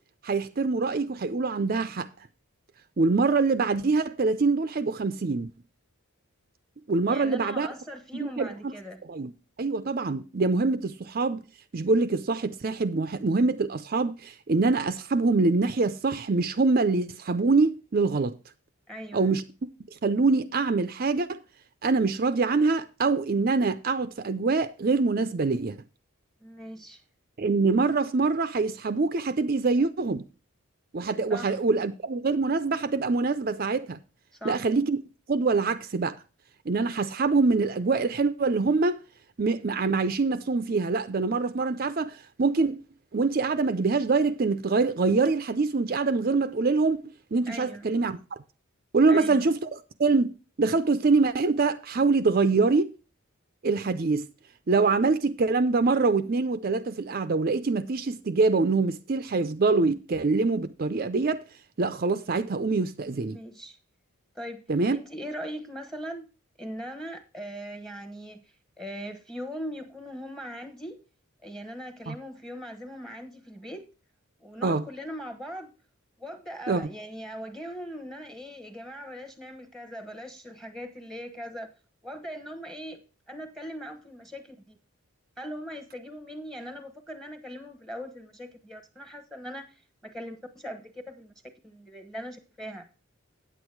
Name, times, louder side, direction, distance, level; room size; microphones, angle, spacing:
voice 1, 0.2-2.1 3.0-5.5 6.9-7.7 8.1-8.7 9.1-9.3 9.6-11.4 11.7-18.3 19.1-19.4 20.0-21.4 21.8-25.8 27.4-30.2 30.9-34.0 34.4-35.0 35.3-36.2 36.7-39.0 39.4-42.8 43.1-47.0 47.3-48.2 48.9-49.7 50.0-52.9 53.6-54.3 54.7-61.4 61.8-63.4 64.7-65.0 72.1-72.2 74.6-74.8 76.7-76.9, right 3 dB, 40° right, 0.5 m, -24 dB
voice 2, 7.1-9.0 18.9-19.4 26.4-27.0 31.3-31.6 34.3-34.6 47.5-47.9 49.1-49.4 63.2-63.8 64.3-64.6 64.9-66.3 66.6-71.0 71.4-73.9 74.4-75.7 76.2-81.7 82.0-83.0 83.3-84.8 85.4-91.3 91.6-92.8, equal, ahead, 1.0 m, -40 dB
9.1 x 8.1 x 4.5 m
head